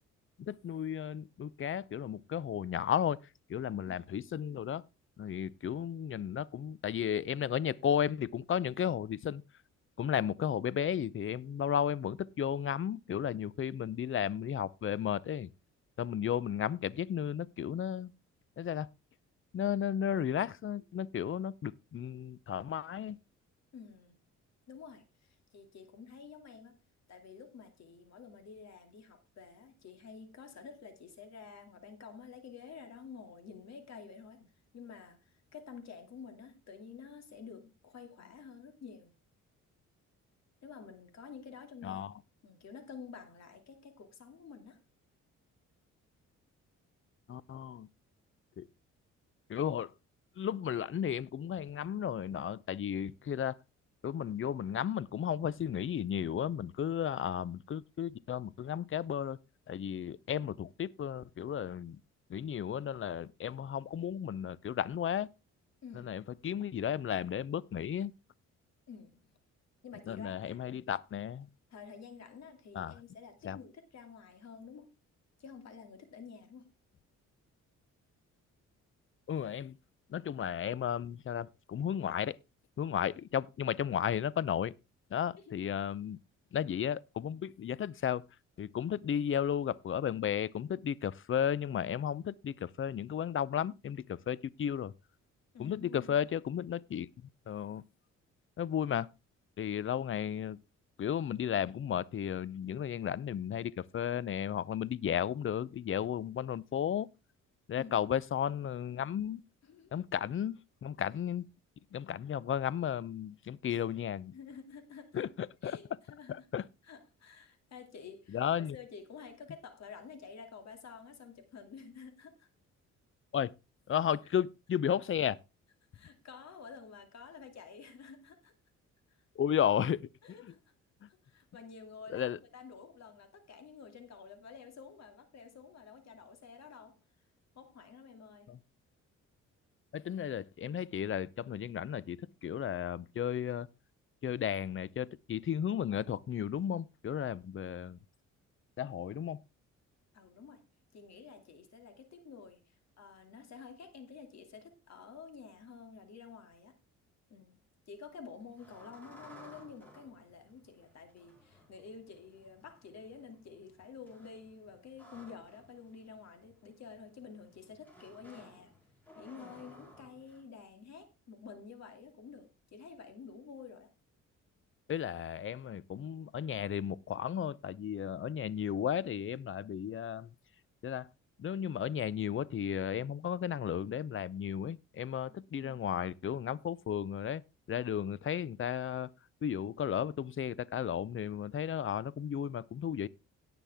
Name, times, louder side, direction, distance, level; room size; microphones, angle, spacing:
voice 1, 0.4-3.2 3.5-4.8 5.2-9.4 10.0-15.5 16.0-18.1 18.6-18.9 19.5-23.2 41.8-42.1 47.3-47.9 48.6-48.7 49.5-49.9 50.4-53.6 54.0-59.4 59.7-62.0 62.3-65.3 65.9-68.1 70.1-71.5 72.7-72.9 73.4-73.6 79.3-79.7 80.1-82.3 82.8-84.7 85.1-86.2 86.5-88.2 88.6-94.9 95.6-97.1 97.5-97.8 98.6-99.1 99.6-100.6 101.0-107.1 107.7-109.4 109.9-111.4 111.9-114.3 115.1-115.3 115.6-115.8 116.5-116.6 118.3-118.8 123.3-123.5 123.9-125.3 129.4-130.0 131.0-131.1 132.1-132.4 138.5-138.6 139.9-143.7 144.2-148.0 148.8-149.4 174.9-180.3 180.8-181.1 181.4-187.4 187.7-189.1 189.4-193.1, left 9 dB, 45° left, 0.6 m, -34 dB
voice 2, 23.7-24.2 24.7-26.8 27.1-39.1 40.6-42.0 42.4-44.8 65.8-66.2 68.9-69.3 69.8-70.6 71.7-74.9 75.4-76.7 85.4-85.7 95.5-96.2 107.8-108.0 109.6-109.9 111.1-111.2 113.7-113.8 114.3-115.3 115.6-116.5 116.8-122.5 124.2-124.4 125.9-128.5 129.1-129.2 130.2-130.7 131.2-137.0 137.5-138.5 150.1-150.6 150.9-152.6 153.0-156.8 157.3-168.7 169.1-173.9, left 6 dB, 60° left, 2.6 m, -50 dB
sound 1, 158.4-170.4, equal, 5° left, 4.2 m, -59 dB
17.5 x 6.1 x 3.6 m
cardioid pair, 90°, 30 cm